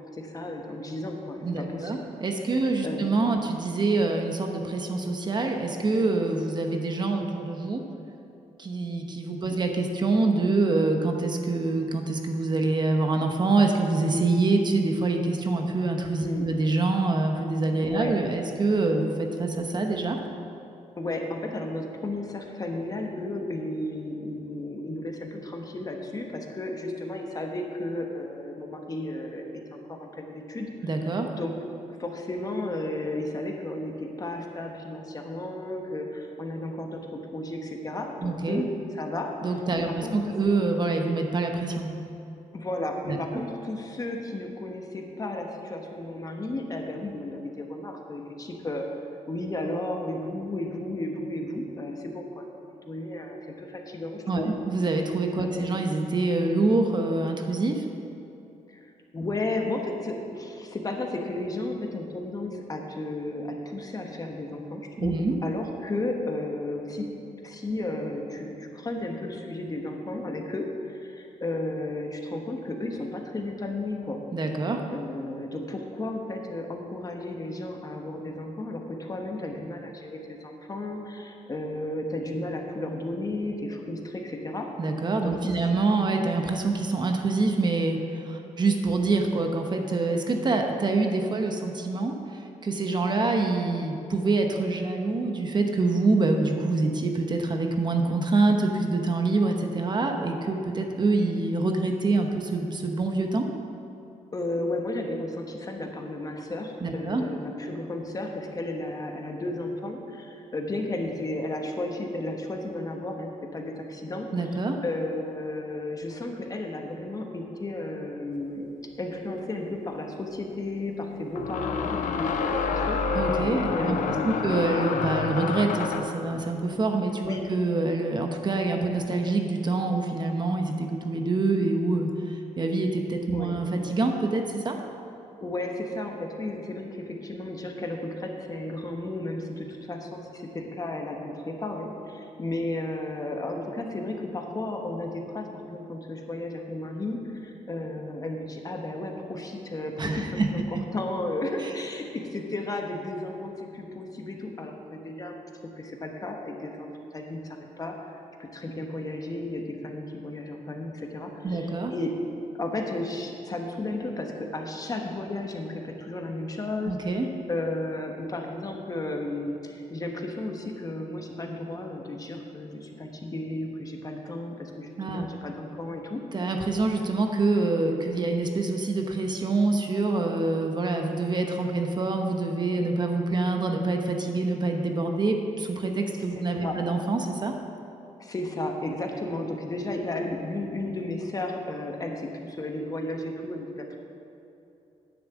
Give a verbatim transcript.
C'est ça, dans dix ans, quoi, c'est pas D'accord. possible. Est-ce que Heu justement, tu disais, heu, une sorte de pression sociale. Est-ce que, heu, vous avez des gens autour de vous qui qui vous posent la question de, heu, quand est-ce que quand est-ce que vous allez avoir un enfant? Est-ce que vous essayez? Tu sais, des fois, les questions un peu intrusives Mmh. des gens, heu, un peu désagréables. Ouais. Est-ce que, heu, vous faites face à ça déjà? Ouais, en fait, alors notre premier cercle familial, eux, ils ils nous ils nous laissent un peu tranquilles là-dessus parce que justement, ils savaient que, heu, mon mari, heu, était encore en pleines études. D'accord. Donc forcément, heu, ils savaient qu'on n'était pas stable financièrement, qu'on avait encore d'autres projets et cetera. Donc OK. eux, ça va. Donc tu as Mais par contre l'impression tous qu'eux, heu, voilà, ils vous mettent pas la pression? Voilà, mais par D'accord. contre, tous ceux qui ne connaissaient pas la situation de mon mari, eh bah, oui, il y avait des remarques, du type, heu: «Oui alors et vous, et vous, et vous, et vous?» Bah, c'est bon quoi, à un moment donné, heu, c'est un peu fatigant, je Ouais. trouve. Vous avez trouvé quoi? Que ces gens, ils étaient, heu, lourds, heu, intrusifs? Ouais, moi en fait, c'est c'est pas ça, c'est que les gens en fait ont tendance à te à te pousser à faire des enfants, je trouve. Mmh mh. Alors que, heu, si si, heu, tu tu creuses un peu le sujet des enfants avec eux, heu, tu te rends compte qu'eux, ils sont pas très épanouis, quoi. D'accord. Heu, donc pourquoi en fait, heu, encourager les gens à avoir des enfants alors que toi-même tu as du mal à gérer tes enfants, heu, tu as du mal à tout leur donner, tu es frustré et cetera. D'accord, donc Donc c finalement, ouais, tu as l'impression qu'ils sont intrusifs, mais juste pour dire quoi, qu'en fait, heu est-ce que tu as tu as eu des fois le sentiment que ces gens-là, ils pouvaient être jaloux du fait que vous, bah, du coup, vous étiez peut-être avec moins de contraintes, plus de temps libre et cetera et que peut-être eux, ils regrettaient un peu ce ce bon vieux temps? Heu, ouais, moi j'avais ressenti ça de la part de ma sœur, D'accord. heu, ma plus grande sœur, parce qu'elle, elle a elle a deux enfants, heu, bien qu'elle les ait elle a choisi elle a choisi d'en avoir, hein, c'était pas des accidents. D'accord. Heu, je sens qu'elle, elle a vraiment été, hem, influencée un peu par la société, par ses beaux-parents, par leur éducation OK, tu as l'impression heu qu'elle pas elle regrette, c'est c'est un c'est un peu fort, mais tu vois Oui. qu'elle en tout cas, elle est un peu nostalgique du temps où finalement ils étaient que tous les deux et où, heu, la vie était peut-être Ouais. moins fatigante, peut-être, c'est ça? Ouais, c'est ça en fait, oui, c'est vrai qu'effectivement dire qu'elle regrette, c'est un grand mot, même si de toute façon, si c'était le cas, elle habiterait pas, hein. Mais, heu, en tout cas, c'est vrai que parfois, on a des phrases, par exemple, quand, heu, je voyage avec mon mari, heu, elle me dit: «Ah bah ouais, profite, heu, profite tant que tu as encore temps, heu, et cetera, avec des enfants, c'est plus possible et tout». Alors que déjà, moi, je trouve que c'est pas le cas. Avec des enfants, ta vie ne s'arrête pas. Tu peux très bien voyager, il y a des familles qui voyagent en famille et cetera. D'accord. Et en fait, heu, ch ça me saoule un peu parce qu'à chaque voyage, elle me répète toujours la même chose. OK. Heu, ou par exemple, hem, j'ai l'impression aussi que moi, j'ai pas le droit, heu, de dire que je suis fatiguée ou que j'ai pas le temps parce que Ah. justement, j'ai pas d'enfant et tout. Tu as l'impression justement que, heu, qu'il y a une espèce aussi de pression sur, heu, voilà, vous devez être en pleine forme, vous devez ne pas vous plaindre, ne pas être fatigués, ne pas être débordés, sous prétexte que vous C'est n'avez ça. pas d'enfant, c'est ça? C'est ça, exactement. Donc déjà, il y a l'une une de mes sœurs, heu, elle, c'est plus, heu, les voyages et tout, elle me dit: «Bah, f»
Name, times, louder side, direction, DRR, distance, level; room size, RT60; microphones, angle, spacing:
voice 1, 0.1-2.0 2.8-3.4 9.4-9.6 16.2-16.5 17.9-18.1 20.9-29.4 29.7-30.7 31.3-31.5 31.9-38.6 38.9-40.1 42.5-48.9 49.3-54.5 55.4-55.7 58.7-58.9 59.1-65.1 65.4-67.0 67.4-74.2 74.9-84.7 85.2-85.5 104.3-123.0 123.3-123.5 123.7-124.6 127.2-127.4 133.3-133.6 135.4-155.5 155.7-158.1 158.4-162.1 162.5-167.2 167.5-176.2 186.3-186.8 188.2-194.0, left 2 dB, 30° left, 2 dB, 1.2 m, -33 dB
voice 2, 1.4-7.8 8.6-20.2 30.8-31.3 38.2-38.7 39.4-41.9 43.1-43.4 54.3-57.9 65.0-65.4 74.3-74.8 84.8-103.5 106.8-107.2 114.3-114.8 123.1-124.0 124.2-134.8 150.0-150.5 151.6-151.7 161.4-161.9 166.9-167.3 175.0-175.3 176.3-187.6, right 3 dB, 35° right, 4 dB, 0.9 m, -26 dB
sound 1, 119.4-119.5 121.4-126.2, left 5 dB, 80° left, 0.8 m, -28 dB
9.8 x 7.4 x 7.3 m, 2.9 s
cardioid pair, 125°, 13 cm